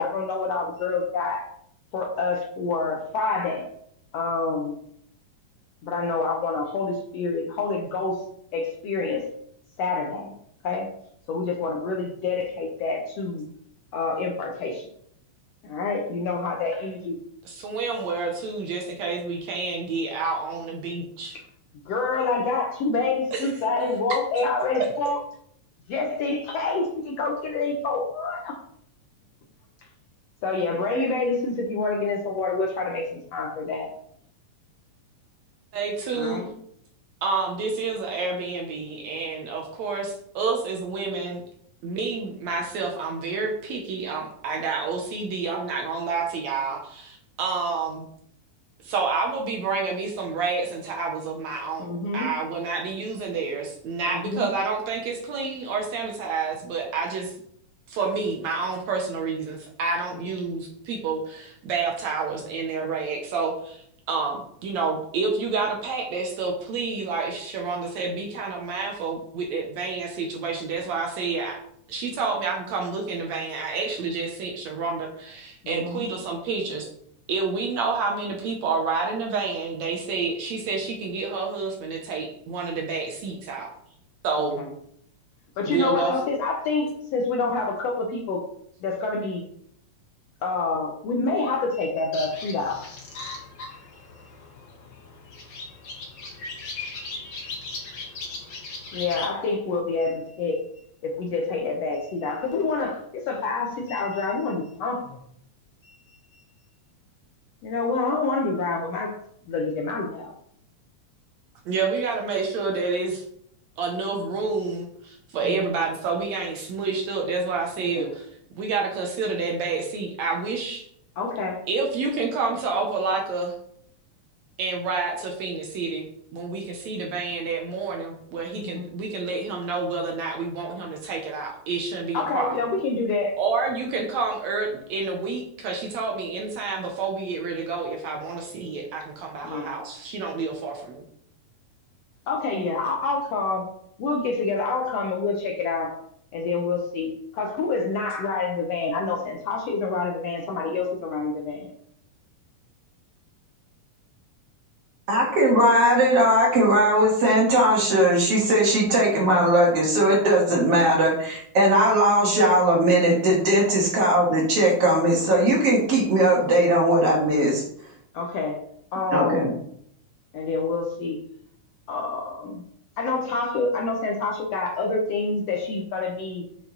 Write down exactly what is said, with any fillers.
I don't know what all the girls got for us for Friday. Um, but I know I want a Holy Spirit, Holy Ghost experience Saturday, okay? So we just want to really dedicate that to uh, impartation. All right, you know how that usually. Swimwear too, just in case we can get out on the beach. Girl, I got two baby suits. I didn't walk. They already booked. Just in case we can go get it in for water. So yeah, bring your baby suits if you want to get in some water. We'll try to make some time for that. Day two, um, this is an Airbnb, and of course, us as women, me myself, I'm very picky. Um, I got O C D. I'm not gonna lie to y'all. Um, so I will be bringing me some rags and towels of my own. Mm-hmm. I will not be using theirs, not because I don't think it's clean or sanitized, but I just, for me, my own personal reasons, I don't use people bath towels in their rags. So. Um, you know, if you gotta pack that stuff, please, like Sharonda said, be kind of mindful with that van situation. That's why I said, I, she told me I can come look in the van. I actually just sent Sharonda and mm-hmm. Quita some pictures. If we know how many people are riding the van, they said, she said she can get her husband to take one of the back seats out. So, but you, you know what, know, I think since we don't have a couple of people that's gonna be, uh, we may have to take that back seat out. Yeah, I think we'll be able to take, if we just take that back seat out. Because we want to, it's a five, six hour drive. We want to be comfortable. You know, well, I don't want to be riding with my luggage in my lap. Yeah, we got to make sure that it's enough room for everybody so we ain't smushed up. That's why I said we got to consider that back seat. I wish, okay, if you can come to Opelika and ride to Phoenix City, when we can see the van that morning, where he can, we can let him know whether or not we want him to take it out. It shouldn't be a okay, problem. Yeah, we can do that. Or you can come early in the week, because she told me anytime before we get ready to go, if I want to see it, I can come by her house. She don't live far from me. Okay, yeah, I'll, I'll come. We'll get together. I'll come and we'll check it out, and then we'll see. Because who is not riding the van? I know Santasha isn't riding the van. Somebody else isn't riding the van. I can ride it, or I can ride with Santasha. She said she taking my luggage, so it doesn't matter. And I lost y'all a minute. The dentist called to check on me, so you can keep me updated on what I missed. Okay. Um, okay. And then we'll see. Um, I know Tasha. I know Santasha got other things that she's gonna be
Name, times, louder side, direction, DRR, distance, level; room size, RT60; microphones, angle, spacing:
voice 1, 0.0-1.5 1.9-3.7 4.1-4.8 5.8-8.2 8.5-9.2 9.8-10.3 10.6-10.9 11.3-13.5 13.9-14.9 15.6-17.2 21.9-25.2 25.9-28.6 30.4-33.9 36.1-36.5 51.8-52.3 54.1-54.5 60.1-60.2 75.6-76.0 84.4-84.5 85.6-88.4 88.8-89.4 90.4-92.8 98.9-100.6 101.0-105.2 105.8-106.0 107.6-109.2 109.5-110.3 115.4-115.7 117.8-118.1 121.2-121.7 128.5-128.9 132.1-133.4 139.4-139.8 142.3-143.7 144.0-146.0 146.3-151.7 168.1-168.6 168.9-169.5 170.3-171.2 171.9-172.6 173.0-176.4, left 3 dB, 70° left, 0 dB, 1.7 m, -27 dB
voice 2, 17.5-21.4 23.3-23.5 35.7-36.5 37.2-41.4 41.8-48.1 48.8-57.3 57.9-71.6 71.9-76.9 77.3-83.7 84.2-84.6 85.7-86.1 111.7-113.2 113.8-118.3 118.6-120.8 121.7-123.5 124.6-126.1 126.3-132.6 133.4-141.0, right 4 dB, 70° right, 2 dB, 2.0 m, -29 dB
sound 1, 92.1-99.3, left 3 dB, 45° left, 1.7 m, -38 dB
voice 3, 155.1-167.6 169.1-169.5, right 1 dB, 55° right, -1 dB, 2.2 m, -19 dB
7.3 x 4.9 x 3.9 m, 0.68 s
omnidirectional pair, 3.7 m